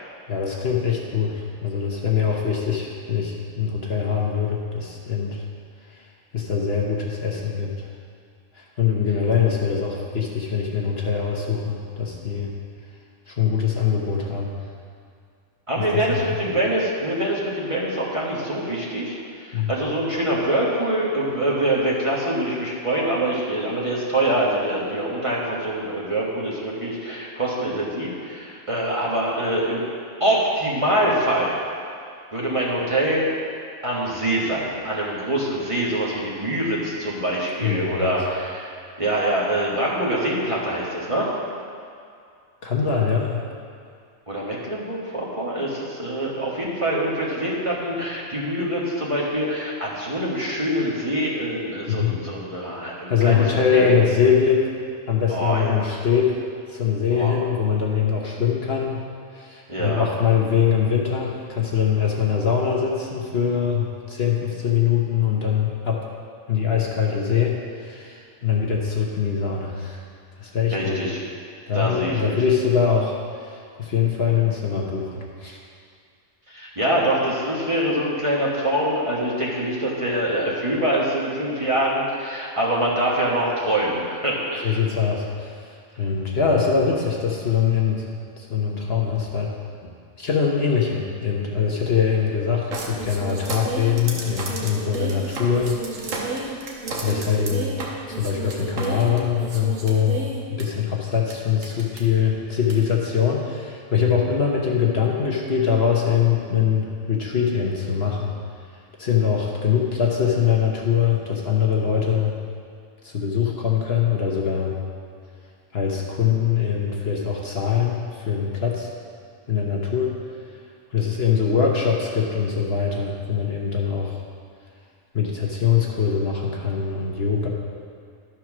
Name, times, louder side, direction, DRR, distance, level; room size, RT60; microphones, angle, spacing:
voice 1, 0.3-5.4 5.9-6.0 6.3-7.9 8.5-12.5 13.3-14.5 15.8-16.3 19.5-19.7 37.6-38.2 42.6-43.4 51.9-52.1 53.1-54.7 55.1-56.4 56.7-59.0 59.3-66.0 66.5-70.0 70.4-71.0 71.7-75.6 84.6-88.1 88.4-89.5 89.8-89.9 90.2-96.4 97.0-97.7 98.1-100.2 100.5-108.3 109.0-112.3 113.0-114.8 115.7-118.9 119.5-120.2 120.9-124.2 125.1-127.5, left 7 dB, 55° left, -1 dB, 1.1 m, -23 dB
voice 2, 15.7-29.8 30.2-31.6 32.3-33.2 33.8-41.3 44.3-53.9 55.3-55.9 57.1-57.4 59.7-60.1 70.7-71.2 71.7-72.4 76.5-84.8, right 1 dB, 25° right, -5 dB, 1.4 m, -24 dB
sound 1, 92.7-100.6 101.3-101.4 101.6-102.0 102.7-102.8, right 3 dB, 80° right, 1.5 m, -31 dB
12.0 x 4.6 x 6.0 m, 2.3 s
omnidirectional pair, 1.4 m